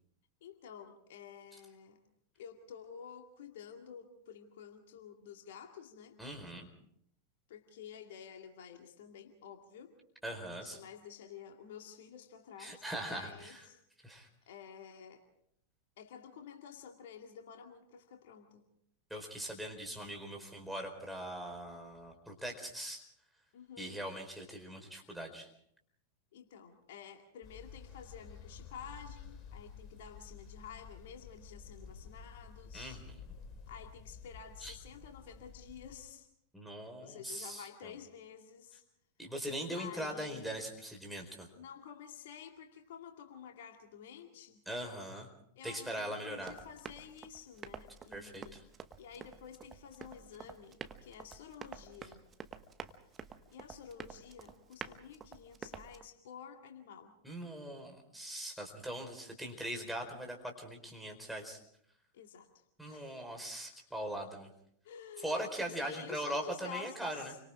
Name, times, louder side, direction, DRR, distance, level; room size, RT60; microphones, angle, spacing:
voice 1, 0.4-2.0 2.4-6.2 7.5-10.0 10.6-13.8 14.5-15.2 16.0-18.6 23.5-24.0 26.3-33.0 33.7-36.3 37.0-38.8 39.7-40.6 41.5-44.6 45.6-48.6 49.0-52.2 53.1-53.2 53.5-57.1 62.1-62.6 62.9-63.2 64.8-65.5 65.8-67.3, left 8 dB, 55° left, 4 dB, 2.2 m, -51 dB
voice 2, 6.2-6.7 10.2-10.8 12.6-13.7 14.0-14.3 19.1-23.0 23.8-25.5 32.7-33.0 34.6-34.8 36.5-37.9 39.2-41.5 44.7-45.3 45.6-46.5 48.1-48.6 57.2-61.6 62.8-64.5 65.2-67.3, right 1 dB, 5° right, 2 dB, 4.7 m, -41 dB
sound 1, 27.4-36.0, left 6 dB, 30° left, 2.8 m, -51 dB
Run, 46.4-56.0, right 6 dB, 20° right, 1.3 m, -49 dB
30.0 x 25.0 x 3.7 m, 0.70 s
figure-of-eight pair, 90°, 0 cm